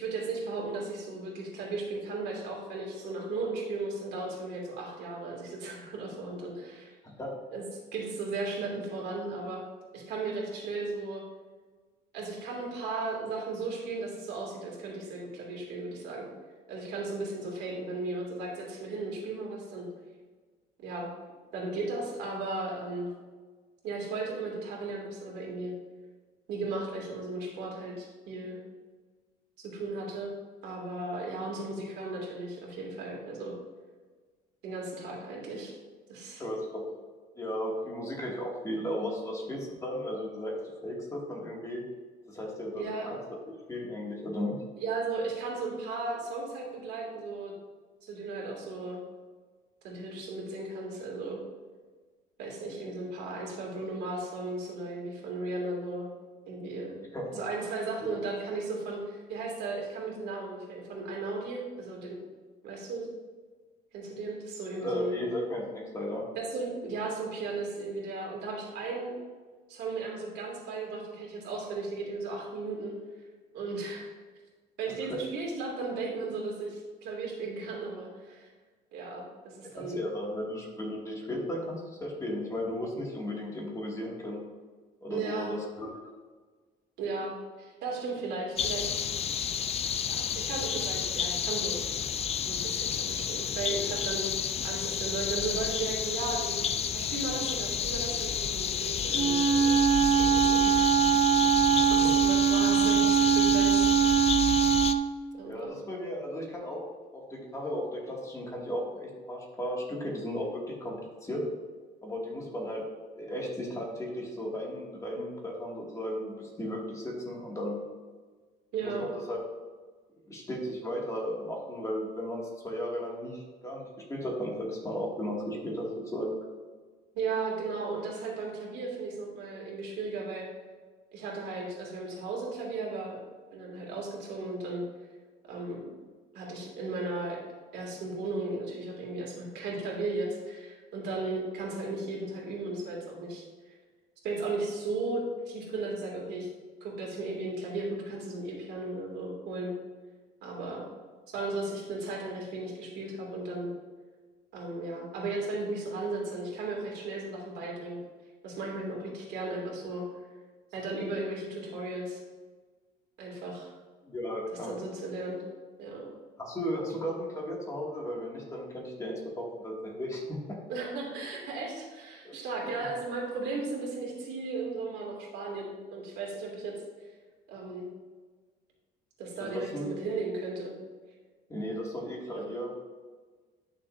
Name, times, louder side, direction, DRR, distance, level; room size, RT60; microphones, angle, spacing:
voice 1, 0.0-6.9 7.5-7.6 7.9-9.6 9.9-11.2 12.1-16.3 16.7-19.9 20.8-21.1 21.5-23.1 23.8-25.7 26.5-28.6 29.6-30.3 30.6-33.5 34.6-35.7 36.1-36.4 42.7-43.1 44.8-47.5 48.0-49.0 49.8-51.4 52.4-56.1 56.5-56.9 57.3-62.2 62.6-63.1 63.9-65.1 66.4-69.1 69.7-73.0 73.5-74.1 74.8-78.5 78.9-80.0 85.1-85.6 87.0-89.1 90.1-91.8 92.4-96.6 96.9-101.2 101.9-103.8 105.4-105.7 118.7-119.0 127.1-130.5 131.1-133.2 133.5-134.8 135.5-135.9 136.3-137.4 137.7-143.4 144.2-146.5 146.8-149.8 150.4-150.8 151.3-153.7 154.5-158.0 158.4-160.0 160.7-162.2 163.2-163.7 164.5-165.4 165.8-166.1 170.7-176.7 177.5-177.9 179.2-180.7 182.3-182.4, right 3 dB, 80° right, -2 dB, 2.7 m, -36 dB
voice 2, 36.4-36.8 37.4-40.5 40.8-41.8 42.3-43.2 43.7-44.5 57.1-57.4 58.0-58.2 64.8-66.2 75.1-75.2 79.8-84.4 85.0-85.9 101.7-102.1 105.4-106.8 107.1-111.0 111.2-111.4 112.0-112.8 113.2-117.8 118.8-119.4 120.3-126.4 164.0-164.8 166.4-170.6 172.2-172.4 179.4-179.9 181.5-182.7, equal, 20° left, -2 dB, 2.4 m, -35 dB
sound 1, 88.6-104.9, left 8 dB, 35° left, 0.5 m, -31 dB
Wind instrument woodwind instrument, 99.1-105.2, right 8 dB, 50° right, 0.6 m, -23 dB
11.5 x 6.6 x 2.7 m, 1.4 s
cardioid pair, 110°, 17 cm